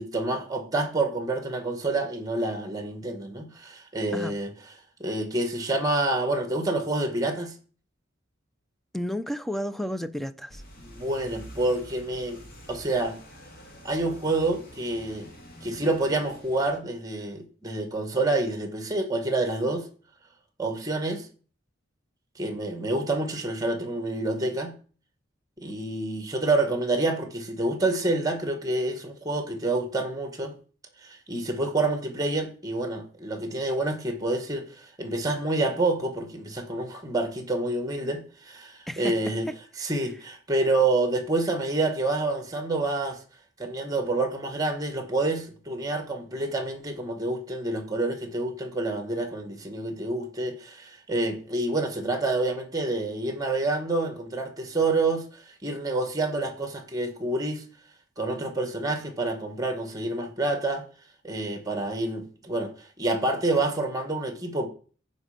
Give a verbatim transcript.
tomás, optás por comprarte una consola y no la, la Nintendo, ¿no? Ajá. Eh, eh, que se llama, bueno, ¿te gustan los juegos de piratas? Nunca he jugado juegos de piratas. Bueno, porque me, o sea, hay un juego que, que sí lo podríamos jugar desde, desde consola y desde P C, cualquiera de las dos opciones, que me, me gusta mucho, yo ya lo tengo en mi biblioteca, y yo te lo recomendaría porque si te gusta el Zelda, creo que es un juego que te va a gustar mucho, y se puede jugar multiplayer, y bueno, lo que tiene de bueno es que podés ir, empezás muy de a poco, porque empezás con un barquito muy humilde, eh, sí, pero después a medida que vas avanzando vas cambiando por barcos más grandes, los podés tunear completamente como te gusten, de los colores que te gusten, con la bandera, con el diseño que te guste. Eh, y bueno, se trata de, obviamente de ir navegando, encontrar tesoros, ir negociando las cosas que descubrís con otros personajes para comprar, conseguir más plata, eh, para ir, bueno, y aparte vas formando un equipo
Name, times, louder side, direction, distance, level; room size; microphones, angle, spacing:
voice 1, 0.0-4.5 5.0-7.5 10.8-12.4 12.7-13.2 13.8-15.3 15.6-19.9 20.6-21.3 22.4-24.7 25.6-30.5 31.0-39.5 39.8-43.2 43.6-57.6 58.2-60.8 61.2-64.7, right 2 dB, 20° right, 1.8 m, -28 dB
voice 2, 8.9-10.6 38.9-39.2, equal, ahead, 0.5 m, -32 dB
sound 1, 10.5-16.8, equal, 45° left, 2.5 m, -47 dB
14.5 x 5.3 x 5.1 m
head